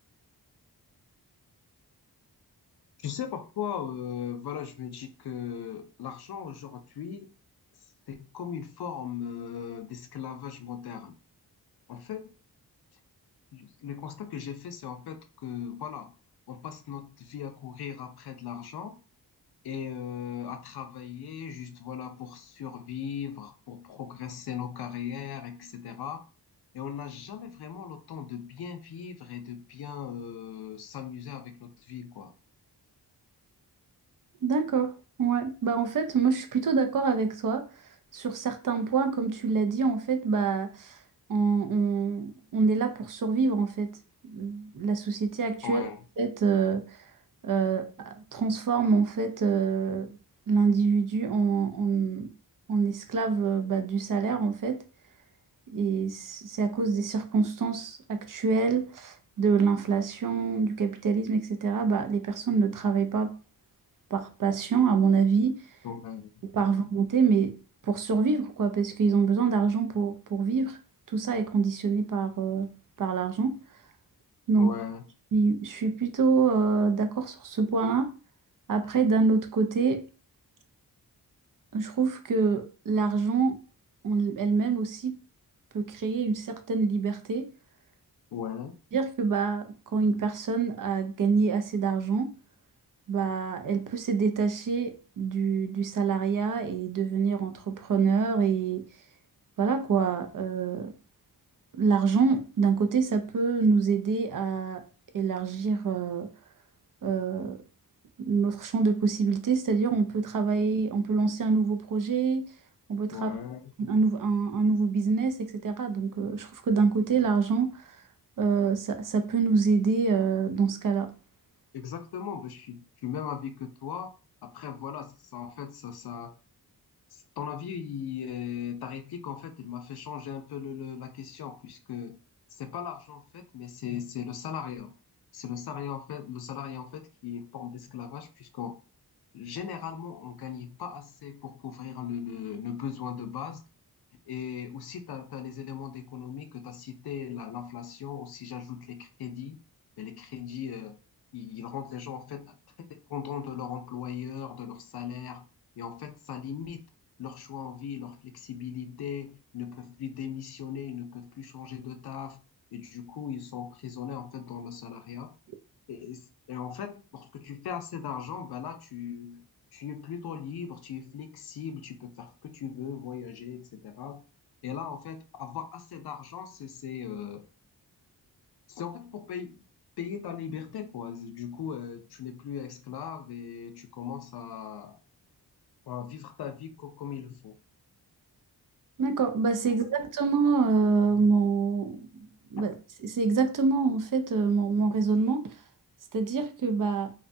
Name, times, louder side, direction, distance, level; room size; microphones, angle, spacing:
voice 1, 3.0-7.3 8.1-11.2 11.9-12.3 13.5-16.1 16.5-19.0 19.6-26.2 26.7-32.3 45.6-46.0 65.8-66.3 66.6-66.9 74.6-75.0 88.3-88.8 113.1-113.7 121.7-124.1 124.4-126.3 127.1-132.2 132.5-134.9 135.3-138.8 139.3-143.6 144.3-149.6 150.0-151.0 151.3-155.5 155.8-156.8 157.2-162.4 162.7-165.4 165.9-169.5 169.7-174.2 174.6-177.5 178.7-179.6 180.0-185.0 185.9-187.6 189.6-189.9, left 8 dB, 70° left, 0.5 m, -38 dB
voice 2, 34.4-34.9 35.2-37.7 38.1-41.0 41.3-43.9 44.2-45.8 46.2-47.0 47.4-50.1 50.5-52.3 52.7-54.8 55.7-63.3 64.1-65.6 66.5-67.5 67.8-70.8 71.1-72.7 73.0-73.6 74.5-74.7 75.3-78.1 78.7-80.1 81.7-83.6 84.0-85.2 85.7-87.5 88.9-92.3 93.1-98.9 99.6-100.9 101.7-104.8 105.1-106.3 107.0-107.6 108.2-112.5 112.9-113.3 113.9-118.0 118.4-121.1 189.0-192.7 193.0-195.5 196.1-197.1, right 5 dB, 55° right, 0.5 m, -26 dB
2.6 x 2.2 x 2.6 m
wide cardioid pair, 75°, 40 cm